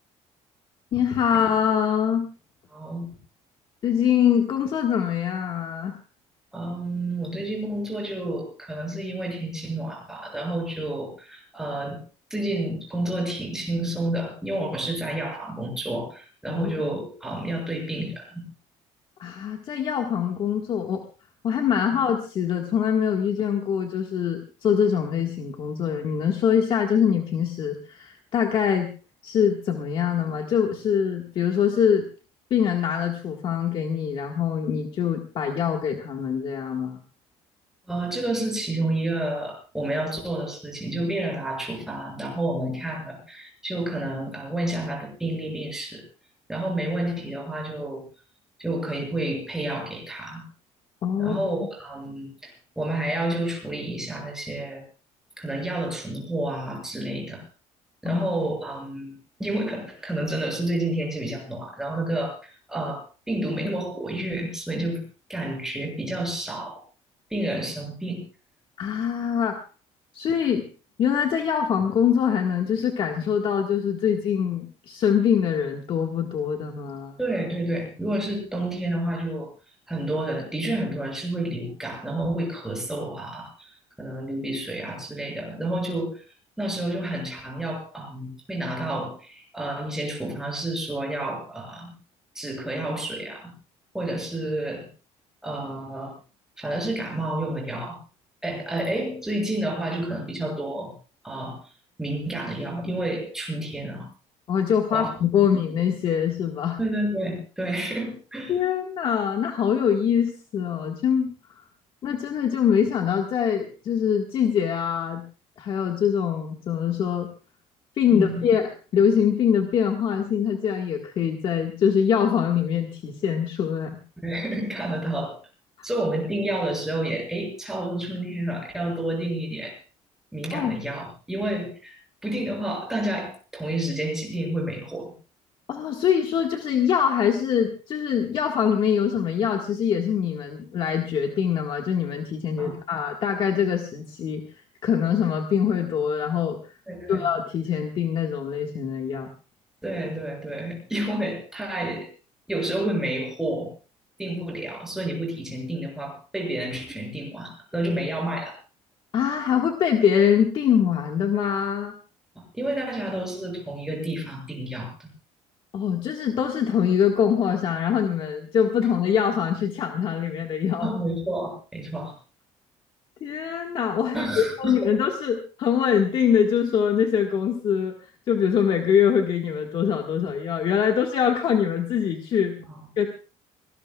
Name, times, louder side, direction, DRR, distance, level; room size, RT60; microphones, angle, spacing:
voice 1, 0.9-2.3 3.8-6.0 16.5-16.7 19.2-21.0 21.4-28.9 29.2-32.1 32.5-37.0 51.0-51.4 58.1-58.2 68.8-69.6 70.1-70.6 71.0-77.2 104.5-106.8 108.5-111.3 112.0-115.2 115.6-117.3 118.0-124.0 125.8-125.9 130.5-130.8 135.7-144.4 144.8-146.6 147.1-149.3 159.1-161.9 165.7-170.9 173.2-177.9 178.3-182.6 183.0-183.1, left 8 dB, 45° left, 2 dB, 1.8 m, -23 dB
voice 2, 2.7-3.1 6.5-12.0 12.3-18.4 21.9-22.0 37.9-46.0 46.5-48.1 48.6-50.4 51.2-54.8 55.4-57.4 58.0-59.1 59.4-65.0 65.3-66.8 67.3-68.2 77.2-79.5 79.9-83.7 84.0-86.2 86.6-91.9 92.3-93.5 93.9-94.9 95.4-96.1 96.6-98.0 98.4-100.9 101.2-101.6 102.0-104.1 104.9-105.1 105.4-105.5 106.8-108.5 118.1-118.5 124.2-125.4 125.8-129.8 130.3-135.1 142.6-142.7 146.9-147.3 149.8-152.1 152.5-153.7 154.2-158.6 162.5-165.1 170.8-172.1 174.1-175.0, right 1 dB, 5° right, -1 dB, 7.3 m, -30 dB
24.5 x 19.0 x 2.4 m, 0.35 s
cardioid pair, 170°, 12 cm